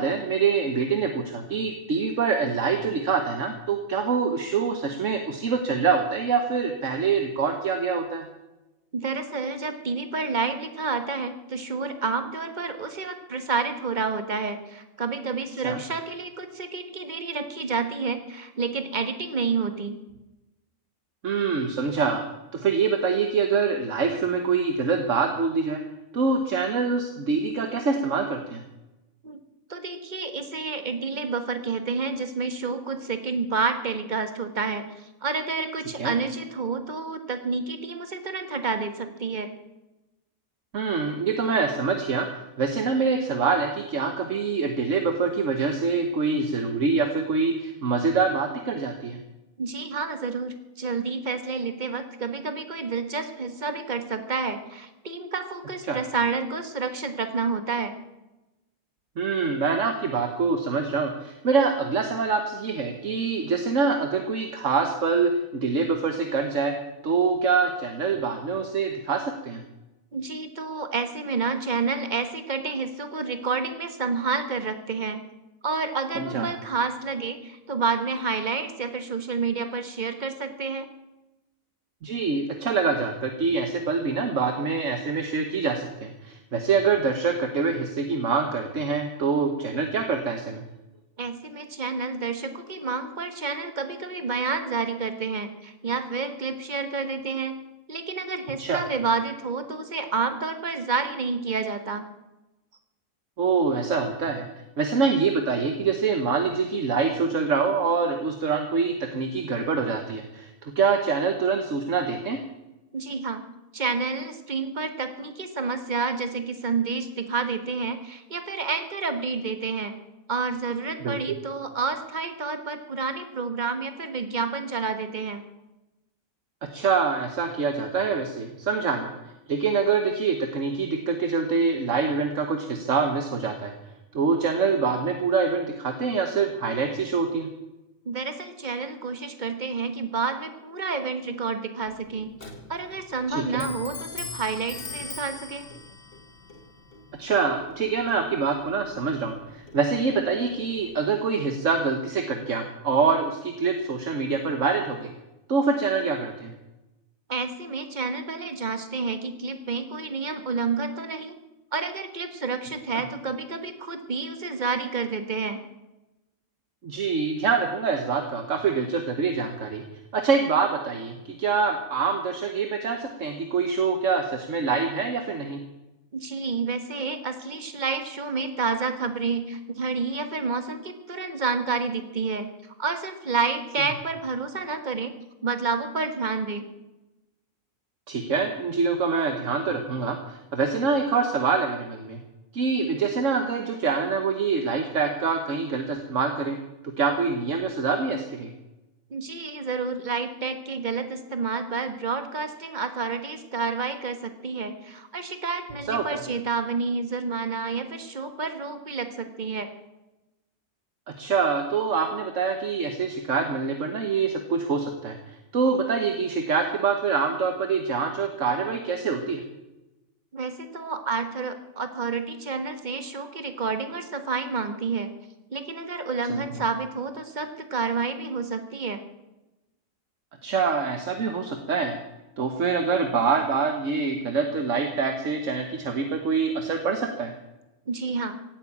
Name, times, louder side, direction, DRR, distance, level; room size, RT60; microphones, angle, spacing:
voice 1, 0.0-8.3 15.6-15.8 21.2-22.2 22.5-25.8 26.1-28.6 36.0-36.1 40.7-42.3 42.6-49.2 55.9-56.0 59.2-65.3 65.6-66.7 67.0-69.6 76.1-76.5 82.0-90.6 98.6-98.8 103.4-104.5 104.8-112.4 121.0-121.2 126.7-129.1 129.5-133.7 134.1-137.5 143.3-143.6 147.2-155.1 155.5-156.5 166.8-169.8 170.1-175.6 188.1-192.2 192.5-196.6 197.0-198.5 205.9-206.2 211.2-215.2 215.5-219.4 226.3-226.4 230.4-232.0 232.4-237.3, right 5 dB, 70° right, 6 dB, 1.6 m, -25 dB
voice 2, 8.9-20.0 29.2-29.4 29.7-39.5 49.6-57.9 70.1-75.2 75.6-80.9 91.2-97.6 97.9-102.0 112.9-113.4 113.7-119.9 120.3-125.4 138.0-142.3 142.7-145.7 157.3-161.4 161.7-165.6 176.1-185.1 185.4-186.7 199.1-209.7 220.3-225.1 225.5-229.0 237.9-238.4, right 4 dB, 35° right, 8 dB, 1.5 m, -29 dB
Clock, 141.8-151.1, left 4 dB, 45° left, 2.2 m, -42 dB
16.5 x 9.2 x 8.5 m, 1.0 s
omnidirectional pair, 1.4 m